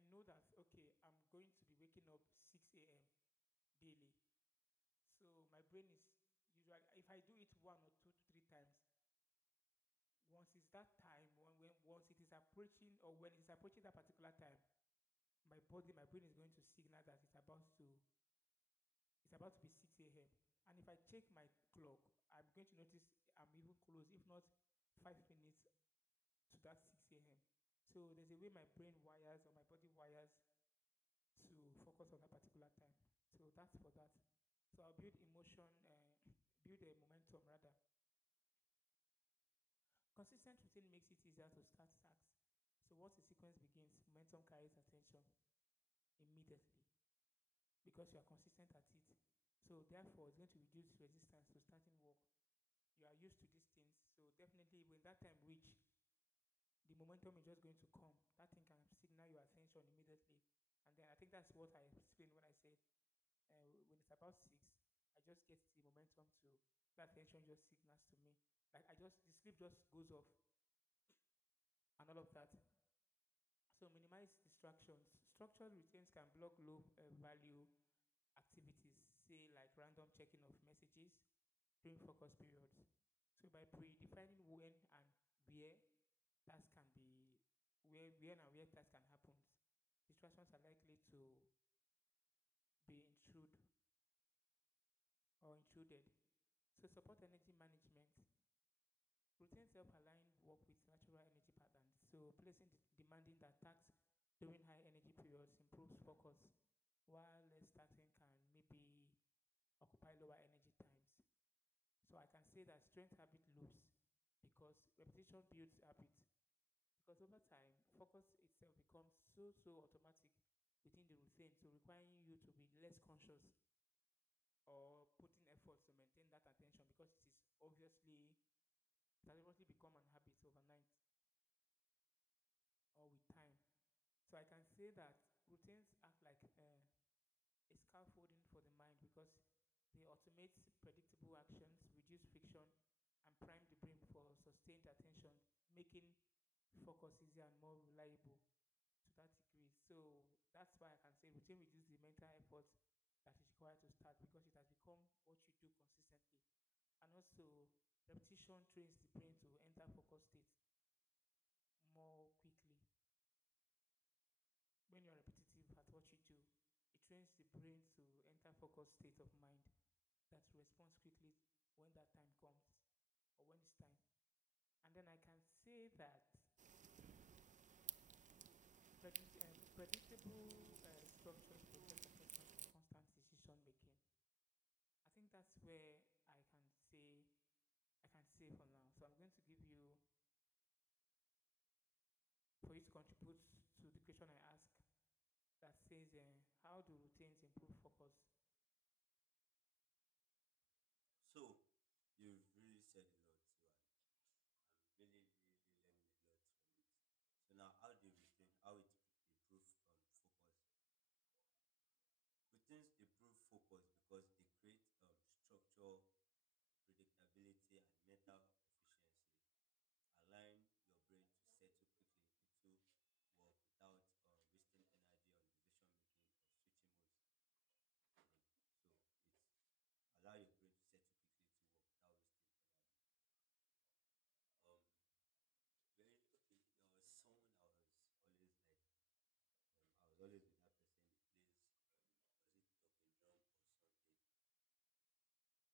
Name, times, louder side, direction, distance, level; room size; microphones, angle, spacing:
voice 1, 0.0-3.1 3.8-4.2 5.1-6.2 6.5-8.9 10.2-14.8 15.4-18.1 19.2-24.6 25.0-25.7 26.5-27.5 27.9-30.5 31.4-34.3 34.7-37.8 39.9-42.3 42.8-45.4 46.2-46.9 47.8-49.2 49.6-52.3 53.0-55.9 56.8-60.4 60.9-62.8 63.5-64.8 65.1-66.6 67.0-68.4 68.7-70.5 71.1-71.2 72.0-72.8 73.7-77.9 78.4-81.3 81.8-82.9 83.4-86.1 86.5-87.4 87.8-89.6 90.1-91.5 92.8-93.7 95.4-96.3 96.8-98.3 99.4-104.1 104.4-106.7 107.1-109.2 109.8-111.3 112.0-114.0 114.4-116.3 117.1-120.4 120.8-123.6 124.7-128.3 129.2-130.9 132.9-133.7 134.3-136.9 137.7-139.6 139.9-142.8 143.2-146.2 146.7-148.5 149.0-152.8 153.3-156.4 157.0-157.8 158.1-160.5 161.8-162.9 164.9-166.5 167.0-169.7 170.3-171.5 171.8-172.8 173.4-174.0 174.8-176.6 179.0-184.0 185.0-187.4 188.0-190.1 192.6-194.9 195.6-198.3, left 2 dB, 10° left, 0.7 m, -68 dB
sound 1, 176.6-182.7, right 7 dB, 40° right, 0.7 m, -58 dB
voice 2, 201.2-201.6 202.2-203.8 204.2-204.3 204.7-206.4 206.7-206.8 207.5-208.9 209.3-210.0 210.4-210.5 211.3-211.4 212.5-216.0 216.9-218.5 218.8-219.2 220.1-222.3 222.6-223.0 223.3-223.5 223.8-227.1 228.1-228.4 228.8-229.4 230.1-231.0 231.4-232.3 234.6-234.8 236.0-238.8 239.8-242.0 242.4-243.4 243.7-244.2, right 11 dB, 85° right, 1.2 m, -72 dB
17.5 x 10.5 x 3.3 m
cardioid pair, 90°, 20 cm